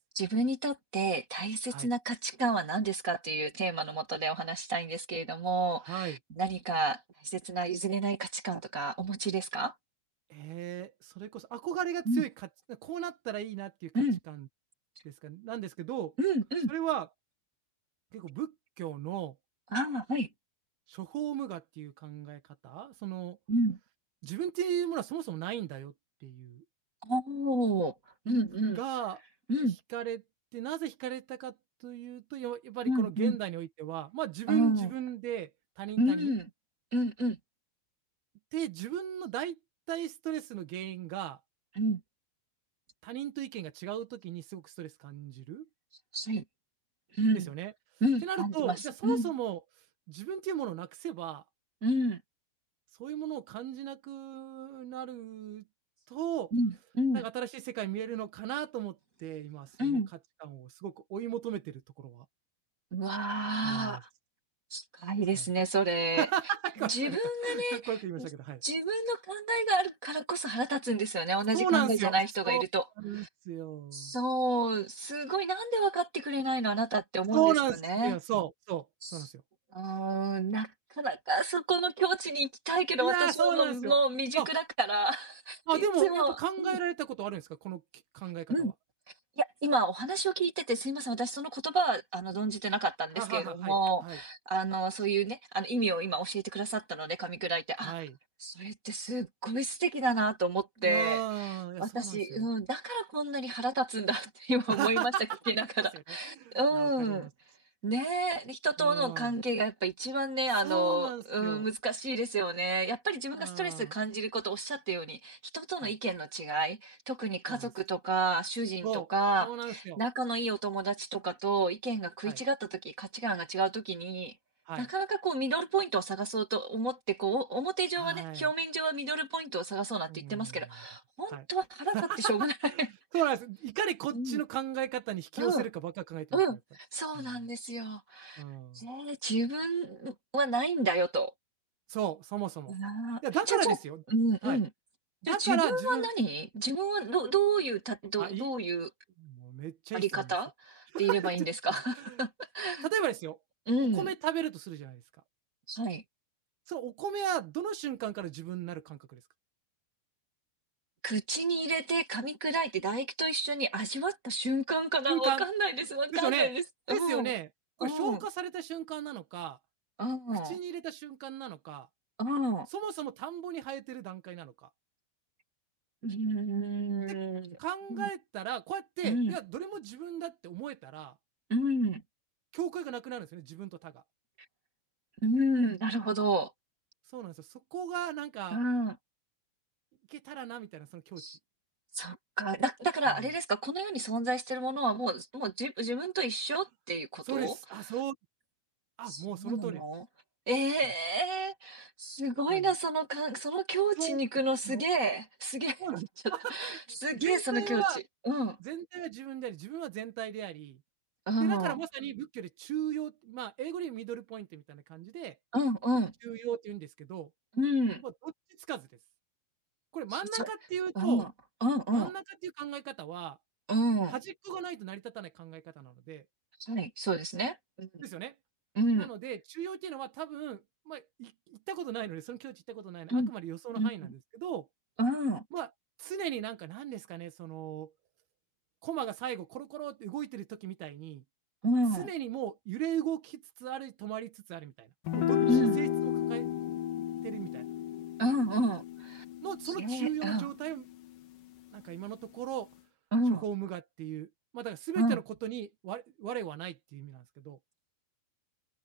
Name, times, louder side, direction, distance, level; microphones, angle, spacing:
voice 1, 0.1-9.7 12.1-12.2 13.9-14.2 16.2-16.7 19.7-20.3 23.5-23.8 27.0-27.9 28.3-28.8 29.5-29.8 32.9-33.4 34.5-34.9 36.0-36.5 36.9-37.4 41.8-42.0 46.1-46.4 47.2-47.5 48.0-48.8 49.0-49.3 51.8-52.2 56.5-57.2 59.8-60.1 62.9-64.1 64.7-66.3 66.8-68.3 68.6-72.8 73.1-73.3 73.9-77.5 77.8-78.2 79.0-79.1 79.7-80.7 81.0-86.8 88.5-88.7 89.4-98.0 98.4-105.1 105.5-107.3 107.8-124.3 124.8-132.9 134.1-134.4 135.4-135.7 136.3-138.4 138.7-141.3 142.7-143.2 143.5-143.8 144.1-144.7 145.2-148.9 149.9-152.9 153.7-154.1 155.7-156.0 161.0-167.3 167.8-168.2 170.0-170.6 172.2-172.7 176.0-177.6 177.9-178.1 179.0-179.4 181.5-182.0 185.2-186.5 188.5-189.0 191.2-191.4 191.9-197.6 199.1-200.1 200.5-205.8 206.2-208.6 211.3-211.8 215.5-216.1 217.5-218.0 220.1-220.5 221.0-221.3 221.6-222.1 223.7-224.2 226.6-228.0 228.8-229.1 233.1-233.3 233.8-234.1 235.0-235.4 241.6-242.1 245.4-245.8 248.2-249.2 249.6-250.5 253.1-253.4 255.0-255.2, right 3 dB, 30° right, 1.9 m, -30 dB
voice 2, 5.8-6.2 10.3-13.9 14.3-14.5 15.1-16.1 16.7-17.1 18.1-19.3 20.9-23.4 24.2-25.9 26.2-26.6 28.8-29.2 29.6-30.2 30.5-31.5 31.8-35.5 35.8-36.3 38.5-39.6 39.9-41.4 43.0-45.7 47.3-47.7 48.2-49.6 50.1-51.4 53.0-55.6 56.1-56.5 57.1-60.0 60.4-62.3 63.6-64.0 65.4-65.5 66.1-68.6 71.5-72.1 72.5-72.6 73.0-74.1 77.3-78.9 79.1-79.3 83.0-84.0 84.4-84.5 85.7-87.8 88.2-88.7 93.2-93.8 94.0-94.2 97.8-98.1 100.8-102.5 104.7-105.4 106.4-107.3 108.8-109.3 110.6-111.7 113.4-113.9 115.8-115.9 117.5-117.7 118.8-119.1 119.4-120.0 122.3-122.4 124.7-124.9 128.0-128.5 130.1-130.6 131.3-131.5 131.9-132.3 132.7-132.8 133.1-136.4 137.2-137.3 138.4-138.8 141.9-142.7 143.2-144.0 144.4-144.6 145.3-146.1 148.2-148.5 149.2-150.3 150.9-151.5 152.1-152.2 152.8-153.4 153.9-155.0 156.7-159.2 165.1-165.4 166.1-166.5 166.9-167.5 167.8-169.6 170.4-171.9 172.7-174.5 177.1-177.2 177.6-181.1 182.5-184.0 187.1-188.6 190.1-191.2 197.3-198.2 199.0-199.8 202.5-202.7 204.0-204.2 204.7-204.9 205.8-206.8 207.1-208.0 208.6-210.8 211.4-215.4 216.2-217.3 218.0-218.3 218.7-218.9 219.9-221.2 221.9-223.4 224.1-226.2 228.0-228.4 229.0-230.6 230.9-231.3 231.7-234.7 235.5-235.7 236.0-237.9 238.8-241.2 242.0-246.5 247.2-247.7 249.4-250.9 251.7-252.7 253.4-254.3 254.5-257.6, right 11 dB, 80° right, 3.5 m, -36 dB
sound 1, 245.1-251.6, left 10 dB, 65° left, 3.1 m, -33 dB
omnidirectional pair, 4.3 m